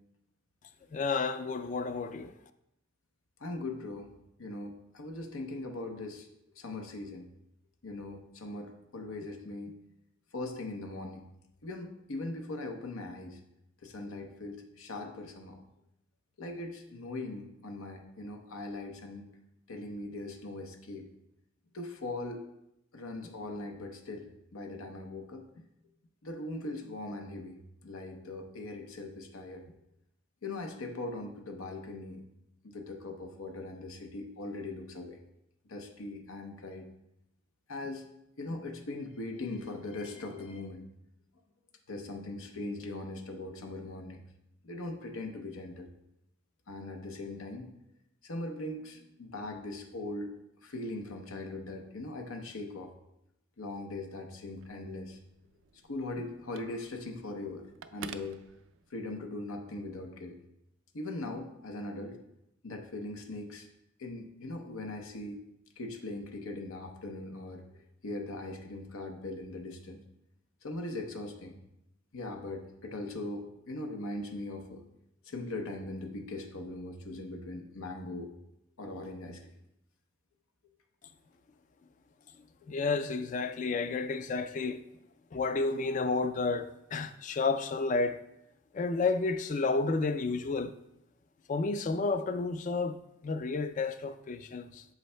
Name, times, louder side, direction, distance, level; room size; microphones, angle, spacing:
voice 1, 0.9-2.3 82.7-84.8 85.3-88.2 88.7-90.7 91.5-93.0 93.2-94.9, left 3 dB, 35° left, 0.3 m, -31 dB
voice 2, 3.4-4.1 4.4-6.3 6.6-7.3 7.8-9.8 10.3-11.3 11.6-13.4 13.8-15.6 16.4-19.3 19.7-21.1 21.7-22.4 22.9-25.6 26.2-29.6 30.4-32.2 32.6-35.2 35.7-36.9 37.7-38.0 38.4-40.9 41.9-44.2 44.6-45.9 46.7-47.7 48.2-50.3 50.6-52.9 53.6-55.2 55.8-58.4 58.9-60.4 60.9-62.2 62.6-63.7 64.0-65.4 65.8-70.0 70.6-71.6 72.1-74.8 75.2-78.3 78.8-79.5 82.6-82.7, left 2 dB, 90° left, 0.8 m, -40 dB
Telephone, 54.4-59.2, right 8 dB, 60° right, 0.3 m, -51 dB
8.2 x 7.0 x 2.2 m
head